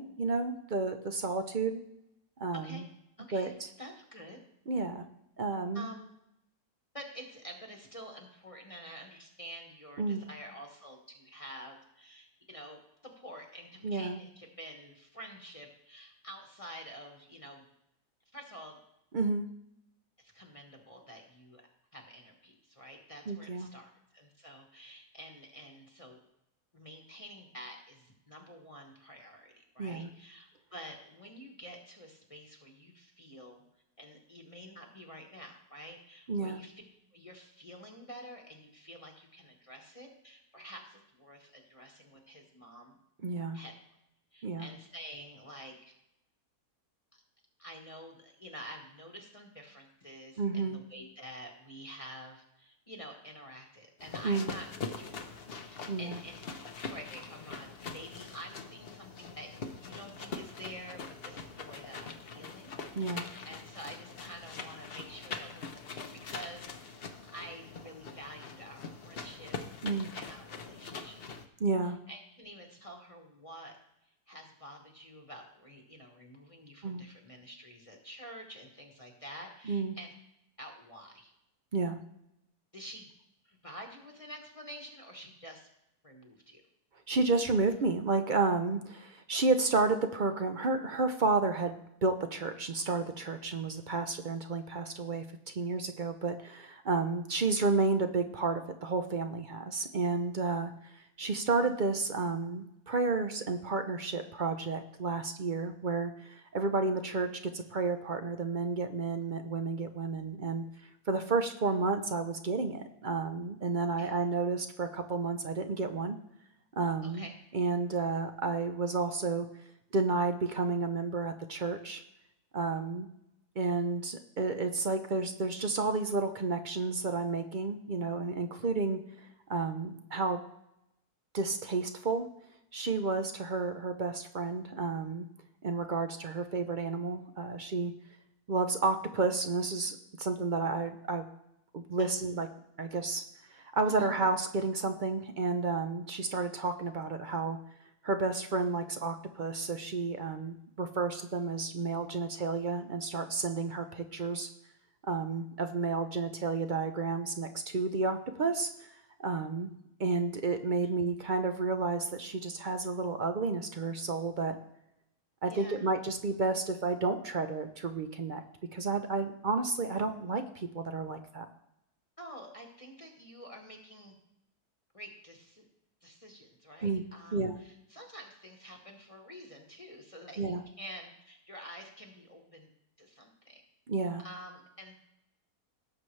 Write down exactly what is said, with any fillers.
you know, the the solitude. Um, Okay, okay, but that's good. yeah, um, Um, but it's uh, but it's still important, and I understand your mm, desire also to have, you know, support and yeah, companionship and friendship outside of, you know, first of all, mhm, it's commendable that you have inner peace, right? That's where thank it you. starts. And so and and so maintaining that is number one priority, right? Yeah, But when you get to a space where you feel, and it may not be right now, right? Where yeah, you feel where you're feeling better and you feel like you can address it, perhaps it's worth addressing with his mom yeah, head yeah, and saying like, I know, th- you know, I've noticed some differences in the mhm, way that we have, you know, interacted. And I'm not mm, and yeah, and correct me if I'm wrong, maybe I'm seeing something that you don't think is there, but this is the way that I'm feeling. yeah, And so I just kind of want to make sure that we're support because I really valued our friendship and mm, our relationship. yeah, And you can even tell her what has bothered you about re, you know, removing you from mm, different ministries at church and things like that, mm, and out why. yeah. Did she provide you with an explanation or she just removed you? She just removed me. Like, um, she had started the program. Her her father had built the church and started the church and was the pastor there until he passed away fifteen years ago. But um, she's remained a big part of it. The whole family has. And uh, she started this um, prayers and partnership project last year where everybody in the church gets a prayer partner. The men get men, men women get women. And for the first four months, I was getting it. Um, and then I, I noticed for a couple months I didn't get one. Um, Okay. and uh, I was also denied becoming a member at the church. Um, and it, it's like there's there's just all these little connections that I'm making, you know, including um, how distasteful she was to her her best friend um, in regards to her favorite animal. Uh, she loves octopus, and this is something that I I listened like I guess I was at her house getting something, and um, she started talking about it how her best friend likes octopus, so she um, refers to them as male genitalia and starts sending her pictures um, of male genitalia diagrams next to the octopus. Um, and it made me kind of realize that she just has a little ugliness to her soul that I think it Yeah. might just be best if I don't try to to reconnect because I I honestly I don't like people that are like that. Oh, I think that you are making great deci- decisions, right? Mm, Um, yeah, sometimes things happen for a reason too, so that you yeah, can, your eyes can be open to something. yeah, Um, and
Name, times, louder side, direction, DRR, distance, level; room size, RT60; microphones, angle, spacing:
voice 1, 0.0-1.8 2.4-2.8 3.3-3.7 4.7-5.1 5.4-5.9 10.0-10.2 13.8-14.2 19.1-19.5 23.3-23.7 29.8-30.1 36.3-36.6 43.2-43.6 44.4-44.7 50.4-50.8 54.2-54.5 55.9-56.2 63.0-63.3 69.8-70.1 71.6-72.0 76.8-77.0 79.7-80.0 81.7-82.0 87.1-100.7 101.2-110.6 111.1-116.2 116.8-117.3 117.5-119.5 119.9-122.0 122.5-123.1 123.6-129.0 129.5-130.4 131.3-132.3 132.7-135.3 135.6-137.9 138.5-141.2 141.7-142.5 142.8-143.2 143.5-147.6 148.0-154.5 155.0-158.9 159.2-159.7 160.0-164.6 165.4-168.4 168.7-171.5 176.8-177.0 177.3-177.6 180.4-180.6 183.9-184.2, right 3 dB, 50° right, 8 dB, 0.5 m, -31 dB
voice 2, 2.5-2.8 3.2-4.4 5.7-6.2 6.9-17.7 18.3-18.8 20.2-26.2 26.7-33.6 34.0-36.7 37.1-43.0 43.5-43.7 44.3-45.9 47.1-47.2 47.6-54.7 55.0-67.0 67.3-69.6 70.1-71.2 71.8-73.7 74.3-80.1 80.6-81.3 82.7-83.1 83.4-85.7 86.0-86.6 114.0-114.1 117.0-117.4 142.0-142.1 143.9-144.2 165.5-165.9 172.2-174.2 174.9-175.7 176.0-182.7 183.0-183.6 184.2-185.0, equal, 25° left, 1 dB, 1.2 m, -49 dB
sound 1, 54.0-71.5, left 4 dB, 45° left, 0.9 m, -43 dB
18.0 x 7.2 x 3.2 m, 0.82 s
omnidirectional pair, 1.7 m